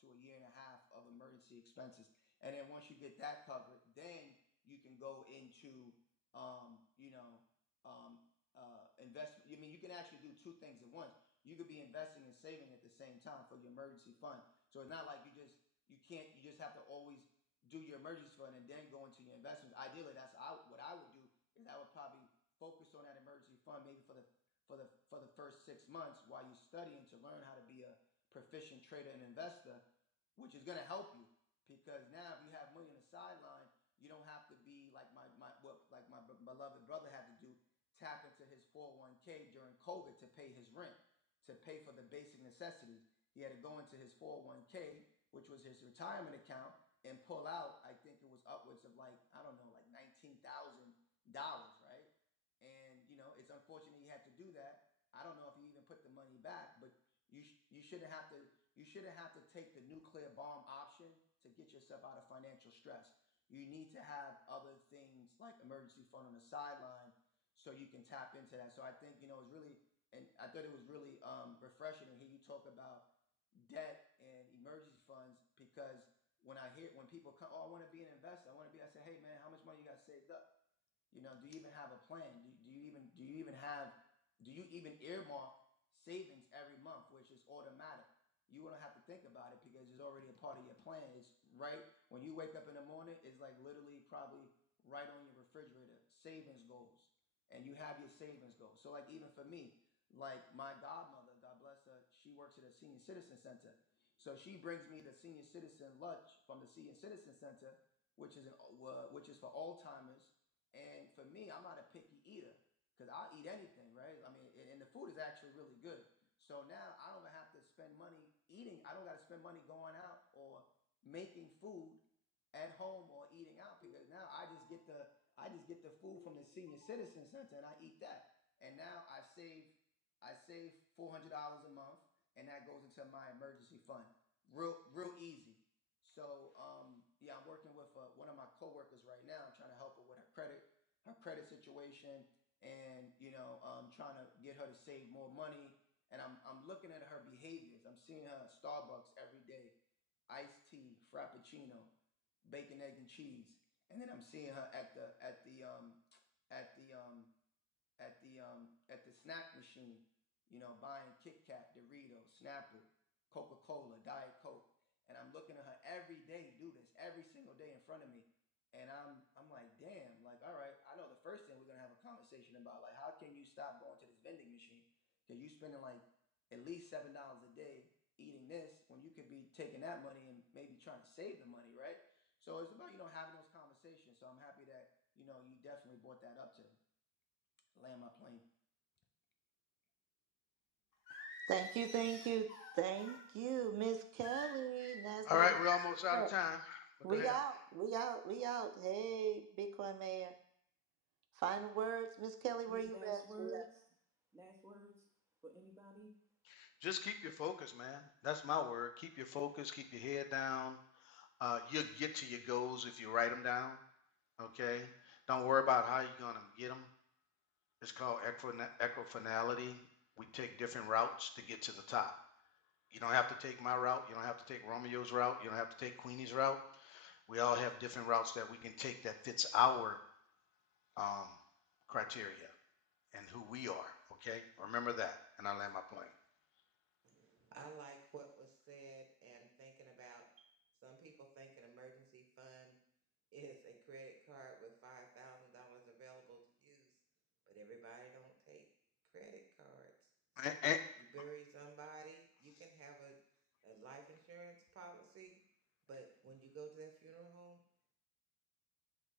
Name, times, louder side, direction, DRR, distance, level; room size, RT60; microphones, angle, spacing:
voice 1, 0.0-4.3 4.6-5.9 6.3-7.4 7.8-8.2 8.5-11.1 11.4-14.4 14.7-15.6 15.9-17.2 17.6-21.3 21.6-22.3 22.6-24.2 24.7-27.9 28.3-29.8 30.4-31.3 31.7-33.7 34.0-37.6 37.9-40.9 41.4-43.0 43.4-45.0 45.3-46.7 47.0-50.9 51.3-52.1 52.6-54.8 55.1-56.9 57.3-58.5 58.8-63.1 63.5-67.1 67.6-69.8 70.1-73.0 73.5-76.1 76.4-80.4 81.1-83.9 84.4-85.5 85.9-88.1 88.5-91.8 92.1-94.5 94.8-97.1 97.5-99.7 100.1-103.7 104.2-107.8 108.2-110.3 110.7-112.5 113.0-116.0 116.4-120.6 121.0-122.0 122.5-125.1 125.4-128.2 128.6-129.7 130.2-132.0 132.4-134.1 134.5-135.6 136.0-140.6 141.0-142.2 142.6-145.7 146.1-149.7 150.3-151.9 152.4-153.6 153.9-156.2 156.5-157.3 158.0-160.0 160.5-162.9 163.3-164.6 165.1-168.2 168.7-174.8 175.3-176.0 176.5-177.9 178.2-182.0 182.4-184.9 185.2-186.8 187.8-188.4, left 5 dB, 30° left, 6 dB, 0.5 m, -53 dB
Singing, 191.1-193.2 194.2-195.1 195.5-196.0, left 1 dB, 60° left, 1.2 m, -48 dB
voice 2, 191.5-192.5 192.7-195.5 196.1-196.3 197.0-200.3 201.4-203.6, right 9 dB, 65° right, 8 dB, 0.6 m, -39 dB
voice 3, 195.3-196.8 197.1-197.4 206.5-210.8 211.1-213.8 214.4-216.9 217.8-219.9 220.2-222.1 222.9-230.0 231.0-231.4 231.9-232.5 233.1-236.1 250.4-250.8, left 10 dB, 90° left, 9 dB, 0.6 m, -38 dB
voice 4, 202.7-203.8 204.3-204.9 205.4-206.1, right 1 dB, 5° right, 1 dB, 1.0 m, -53 dB
voice 5, 237.0-240.6 240.8-242.8 243.3-246.9 247.5-248.6 249.1-250.1 251.0-253.2 253.6-255.3 255.9-257.6, right 5 dB, 40° right, 3 dB, 1.1 m, -56 dB
5.9 x 3.2 x 2.7 m, 0.67 s
supercardioid pair, 85°, 36 cm